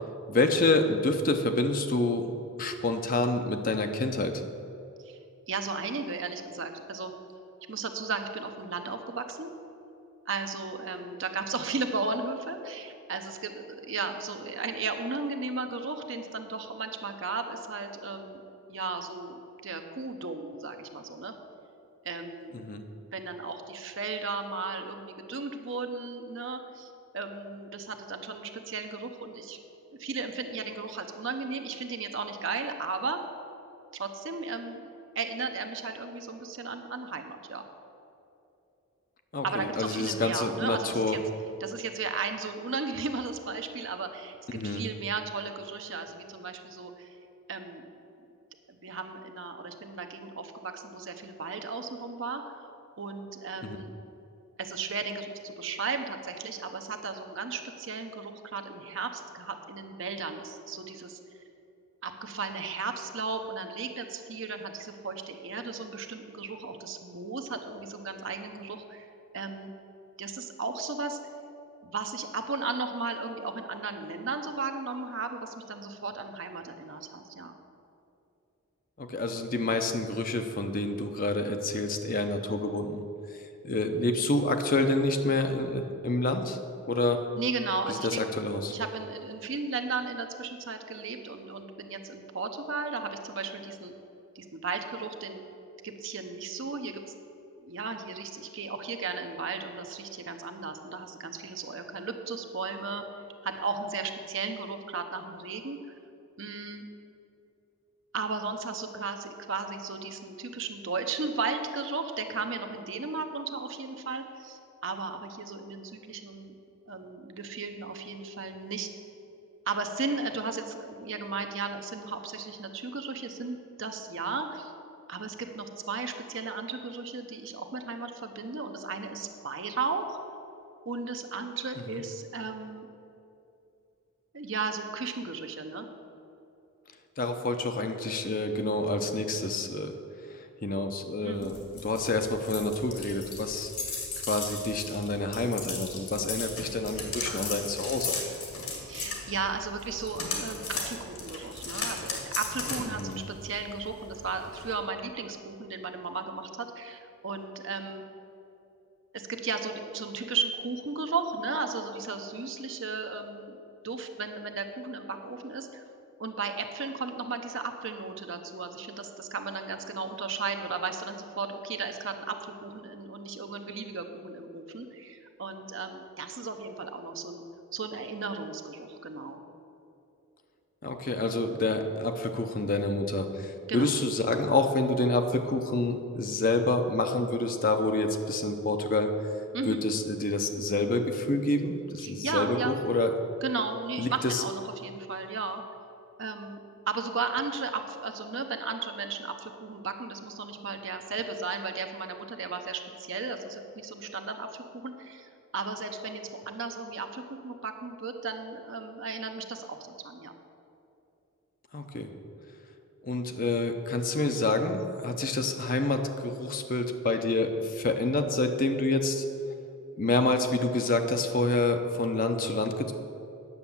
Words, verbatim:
Welche Düfte verbindest du spontan mit deiner Kindheit? Ja, so einige, ehrlich gesagt. Also, ich muss dazu sagen, ich bin auf'm Land aufgewachsen. Also, ähm, da gab's auch viele Bauernhöfe. Also, es gibt, äh, ja, so ein eher unangenehmer Geruch, den's dann doch manchmal gab, ist halt, ähm, ja, so der Kuhdung, sage ich mal so, ne? Ähm, Mhm. wenn dann auch die Felder mal irgendwie gedüngt wurden, ne? Ähm, das hatte dann schon 'n speziellen Geruch und ich viele empfinden ja den Geruch als unangenehm. Ich finde den jetzt auch nicht geil, aber trotzdem, ähm, erinnert er mich halt irgendwie so 'n bisschen an an Heimat, ja. Aber da Okay, gibt's auch also viele dieses mehr, ganze ne? Also, das ist jetzt Natur das ist jetzt ja ein so unangenehmeres Beispiel, aber es gibt viel Mhm. mehr tolle Gerüche, also, wie zum Beispiel so, ähm, d wir haben in 'ner oder ich bin in 'ner Gegend aufgewachsen, wo sehr viel Wald außen rum war und, Mhm. ähm, es ist schwer, den Geruch zu beschreiben tatsächlich, aber es hat da so 'n ganz speziellen Geruch grad im Herbst gehabt in den Wäldern. Das ist so dieses abgefallene Herbstlaub und dann regnet's viel, dann hat diese feuchte Erde so 'n bestimmten Geruch, auch das Moos hat irgendwie so 'n ganz eigenen Geruch. Ähm, das ist auch so was, was ich ab und an noch mal irgendwie auch in anderen Ländern so wahrgenommen habe, was mich dann sofort an Heimat erinnert hat, ja. Okay, also sind die meisten Gerüche, von denen du grade erzählst, eher naturgebunden. Äh, lebst du aktuell denn nicht mehr i i im Land oder Ne, genau. wie Also, sieht ich das lebe aktuell aus? ich habe in in in vielen Ländern in der Zwischenzeit gelebt und und bin jetzt in Portugal. Da habe ich zum Beispiel diesen diesen Waldgeruch, den gibt's hier nicht so. Hier gibt's ja, hier riecht's ich gehe auch hier gerne in 'n Wald und das riecht hier ganz anders. Und da hast du ganz viele so Eukalyptusbäume, hat auch 'n sehr speziellen Geruch, grad nach'm Regen. Hm aber sonst hast du quasi quasi so diesen typischen deutschen Waldgeruch, der kam mir noch in Dänemark unter auf jeden Fall, aber aber hier so in den südlichen, ähm, Gefilden auf jeden Fall nicht. Aber es sind äh, du hast jetzt ja gemeint, ja, das sind hauptsächlich Naturgerüche, sind das ja, aber es gibt noch zwei spezielle andere Gerüche, die ich auch mit Heimat verbinde und das eine ist Weihrauch und das andere Mhm. ist, ähm ja, so Küchengerüche, ne? Darauf wollte ich auch eigentlich, äh, genau als Nächstes, äh, hinaus. Mhm. Äh, du hast ja erst mal von der Natur geredet, was quasi dich an deine Heimat erinnert und was erinnert dich denn an Gerüche an dein Zuhause? Ja, also wirklich so, ähm, Apfelkuchengeruch, ne? Also, Apfelkuchen hat so 'n Mhm. speziellen Geruch und das war früher mein Lieblingskuchen, den meine Mama gemacht hat. Und, ähm es gibt ja so d so 'n typischen Kuchengeruch, ne, also so dieser süßliche, ähm, Duft, wenn wenn der Kuchen im Backofen ist. Und bei Äpfeln kommt noch mal diese Apfelnote dazu. Also, ich finde, das das kann man dann ganz genau unterscheiden oder weißt du dann sofort: „Okay, da ist grad 'n Apfelkuchen in und nicht irgend 'n beliebiger Kuchen im Ofen.“ Und, ähm, das ist auf jeden Fall auch noch so 'n so 'n Erinnerungsgeruch, genau. Ja, okay, also der Apfelkuchen deiner Mutter. Genau. Würdest du sagen, auch wenn du den Apfelkuchen selber machen würdest, da wo du jetzt bist in Portugal, Mhm. würde es dir dasselbe Gefühl geben, diesen Ja, selbe ja, Geruch oder genau. Ne, ich liegt mache den auch es noch auf jeden Fall, ja. Ähm, aber sogar andere Apf also, ne, wenn andere Menschen Apfelkuchen backen, das muss noch nicht mal derselbe sein, weil der von meiner Mutter, der war sehr speziell. Das ist jetzt nicht so 'n Standard-Apfelkuchen. Aber selbst wenn jetzt woanders irgendwie Apfelkuchen gebacken wird, dann, ähm, erinnert mich das auch so dran, ja. Okay. Und, äh, kannst du mir sagen, hat sich das Heimatgeruchsbild bei dir verändert, seitdem du jetzt mehrmals, wie du gesagt hast, vorher von Land zu Land gez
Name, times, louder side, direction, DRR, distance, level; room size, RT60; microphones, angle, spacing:
voice 1, 0.3-2.3 2.6-4.4 22.5-22.8 39.3-41.2 44.5-44.8 53.6-53.8 79.0-83.0 83.6-86.6 86.9-87.2 87.9-88.7 137.2-139.9 140.3-141.6 141.8-143.7 144.3-148.2 152.9-153.2 180.8-189.1 189.7-193.1 194.0-194.4 211.7-212.1 213.0-219.2 220.0-222.9, left 2 dB, 40° left, 7 dB, 0.6 m, -28 dB
voice 2, 5.5-7.1 7.7-9.5 10.3-18.4 18.7-21.3 22.0-22.5 23.1-29.6 29.9-33.2 33.9-34.9 35.1-37.6 39.4-41.2 41.6-47.1 47.5-47.8 48.7-52.6 53.0-53.9 54.6-61.2 62.0-69.1 69.3-69.7 70.2-71.2 71.8-77.5 87.3-88.2 88.7-93.9 94.3-95.4 95.8-97.0 97.6-103.0 103.4-105.8 106.4-106.9 108.1-116.5 116.9-118.9 119.7-124.7 125.1-130.2 130.9-132.9 134.3-135.9 141.2-141.5 148.8-158.0 159.1-163.6 163.8-165.8 166.2-177.4 177.7-179.4 183.7-183.9 189.5-189.8 192.0-192.8 193.4-195.6 196.2-196.6 196.9-209.8 210.0-210.3, right 4 dB, 60° right, 6 dB, 0.8 m, -35 dB
sound 1, 141.4-154.7, left 4 dB, 75° left, 2.1 m, -37 dB
9.5 x 7.0 x 7.1 m, 2.7 s
head